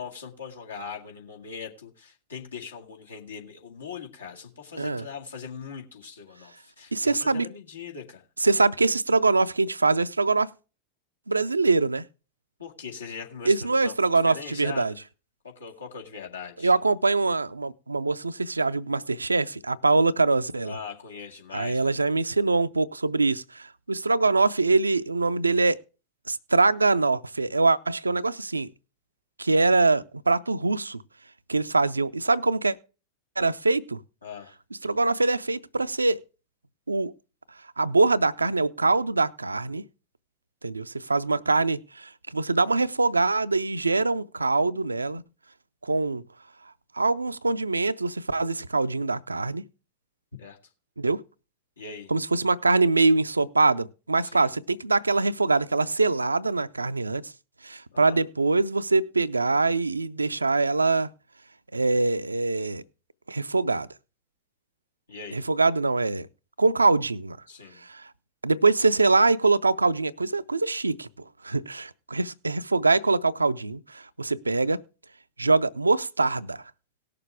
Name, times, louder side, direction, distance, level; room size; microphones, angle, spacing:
voice 1, 0.0-8.3 12.6-13.9 14.2-15.0 15.6-16.7 20.6-22.0 34.2-34.5 50.4-50.6 51.8-52.1 54.2-54.5 57.9-58.2 65.1-65.4 67.5-67.8, left 6 dB, 75° left, 2.0 m, -40 dB
voice 2, 6.9-7.5 8.4-10.5 11.3-12.0 13.5-14.9 16.6-20.8 21.5-25.8 26.3-28.7 29.4-31.0 31.5-32.8 33.4-34.0 34.8-36.2 36.9-37.1 37.8-39.8 40.6-45.2 45.8-46.2 47.0-49.6 51.0-51.2 52.1-57.3 57.6-61.1 61.7-62.8 63.3-63.9 65.3-66.3 66.6-67.4 67.9-68.0 68.4-71.1 71.4-74.8 75.4-76.6, right 3 dB, 80° right, 0.4 m, -23 dB
18.0 x 6.7 x 3.5 m
figure-of-eight pair, 90°, 0 cm